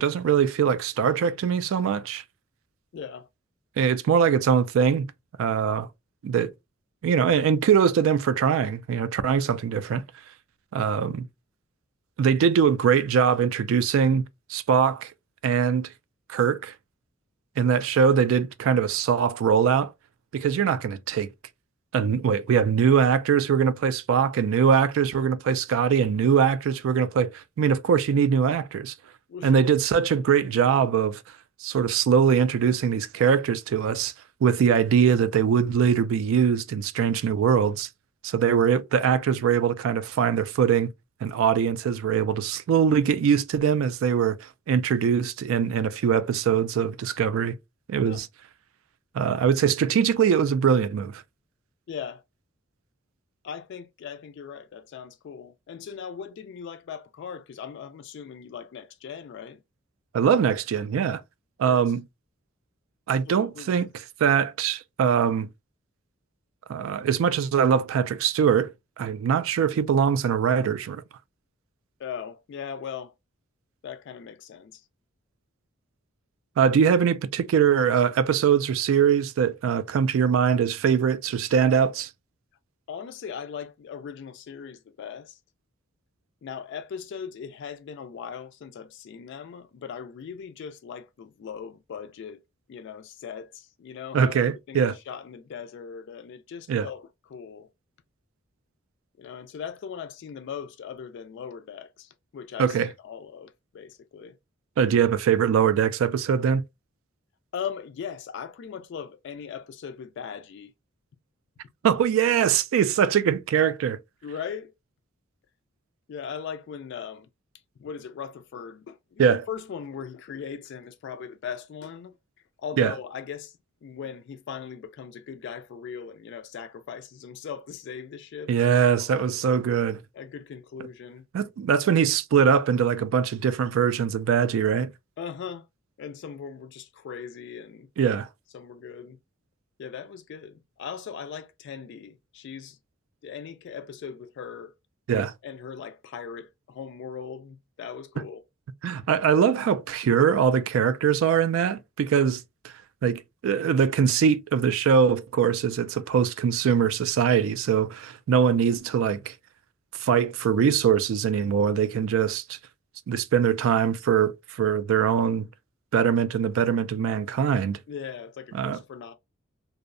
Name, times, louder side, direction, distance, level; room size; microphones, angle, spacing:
voice 1, 0.0-2.2 3.8-5.1 5.4-5.9 6.2-6.5 7.0-10.0 10.7-11.3 12.2-15.1 15.4-15.9 16.3-16.7 17.6-19.9 20.3-21.3 21.9-28.9 29.4-31.2 31.6-34.1 34.4-37.9 38.2-40.9 41.2-47.6 47.9-48.3 49.1-51.2 60.1-61.2 61.6-62.0 63.1-63.9 64.2-65.5 66.7-71.0 76.6-82.1 94.1-95.0 96.7-96.9 102.6-102.9 104.8-106.6 111.8-114.0 119.2-119.4 122.8-122.9 128.5-130.0 131.3-134.9 138.0-138.3 145.1-145.3 148.8-152.7 153.0-159.3 160.0-162.6 163.1-165.5 165.9-167.8 168.5-168.8, right 7 dB, 75° right, 0.3 m, -22 dB
voice 2, 2.9-3.3 29.3-29.7 48.0-48.3 51.9-52.2 53.4-59.6 61.6-61.9 63.3-63.7 72.0-73.1 73.8-74.8 82.9-85.4 86.4-92.4 92.7-97.7 99.2-104.4 107.5-110.7 114.2-114.7 116.1-117.3 117.8-122.1 122.6-123.5 123.8-128.7 129.0-129.4 130.1-131.3 135.2-135.7 136.0-137.9 138.5-139.2 139.8-142.8 143.2-144.7 145.4-148.4 167.9-169.1, left 7 dB, 60° left, 0.3 m, -39 dB
2.6 x 2.0 x 2.5 m
head